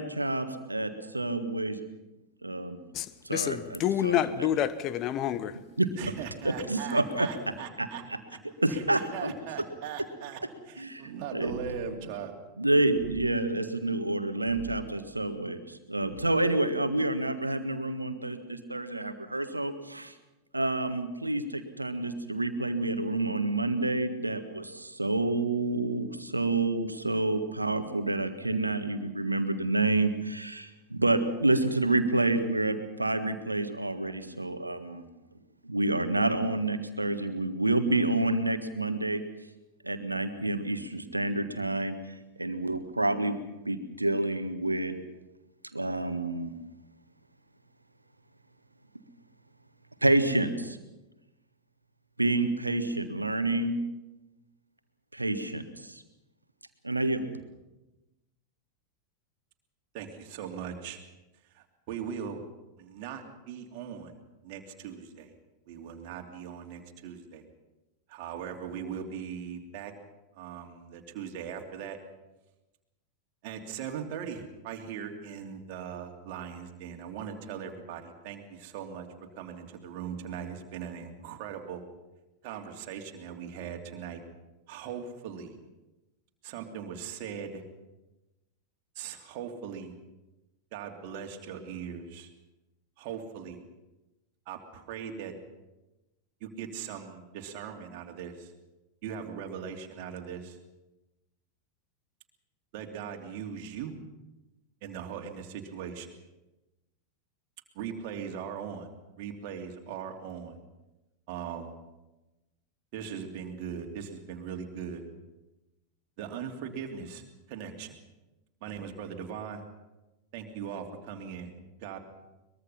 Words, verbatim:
Listen, do not do that, Kevin. I'm hungry. Not the lamb chop. The, yeah, that's the new order. Lamb chops at Subways. Uh, so anyway, um, we are not running everyone this Thursday after rehearsal. Um, please take the time to listen to the replay. We had a room on Monday that was so, so, so powerful that I cannot even remember the name. But listen to the replay. We're at five replays already, so um, we are not on next Thursday. We will be on next Monday at nine p.m. Eastern Standard Time, and we'll probably be dealing with um, patience, being patient, learning patience. And I do. Thank you so much. We will not be on next Tuesday. We will not be on next Tuesday. However, we will be back um, the Tuesday after that at seven thirty right here in the Lion's Den. I want to tell everybody thank you so much for coming into the room tonight. It's been an incredible conversation that we had tonight. Hopefully, something was said. Hopefully, God blessed your ears. Hopefully, I pray that you get some discernment out of this. You have a revelation out of this. Let God use you in the in the situation. Replays are on. Replays are on. Um, this has been good. This has been really good. The unforgiveness connection. My name is Brother Devon. Thank you all for coming in. God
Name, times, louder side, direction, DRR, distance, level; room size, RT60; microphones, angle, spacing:
voice 1, 0.0-1.8 2.4-2.8 3.3-4.5 5.8-6.2 6.4-8.2 8.6-9.3 10.8-11.0 11.3-11.5 12.6-20.1 20.5-35.0 35.6-39.2 39.8-42.0 42.4-43.4 43.7-45.0 45.7-46.5 50.0-50.8 52.2-53.8 55.1-56.0 56.8-57.3, right 2 dB, 85° right, 9 dB, 1.6 m, -28 dB
voice 2, 2.9-5.6, left 11 dB, 35° left, 14 dB, 1.1 m, -28 dB
voice 3, 6.0-8.0 8.3-8.4 8.7-10.4 10.7-12.3 59.9-61.0 61.5-62.4 62.8-65.3 65.7-67.4 68.1-69.9 70.3-72.0 73.4-79.1 79.4-81.8 82.4-84.2 84.7-85.6 86.4-87.6 88.9-89.9 90.7-92.3 93.0-93.6 94.5-95.3 96.4-98.5 99.0-100.6 102.7-104.0 104.8-106.1 107.7-108.9 109.2-110.6 111.3-111.8 112.9-115.0 116.2-118.0 118.6-119.6 120.3-121.5 121.8-122.0, right 7 dB, 45° right, 3 dB, 3.0 m, -39 dB
sound 1, 11.5-12.1 12.9-13.5 14.5-15.1 16.0-16.6, right 5 dB, 65° right, 2.8 m, -45 dB
23.0 x 21.5 x 5.7 m, 1.0 s
figure-of-eight pair, 90°, 0 cm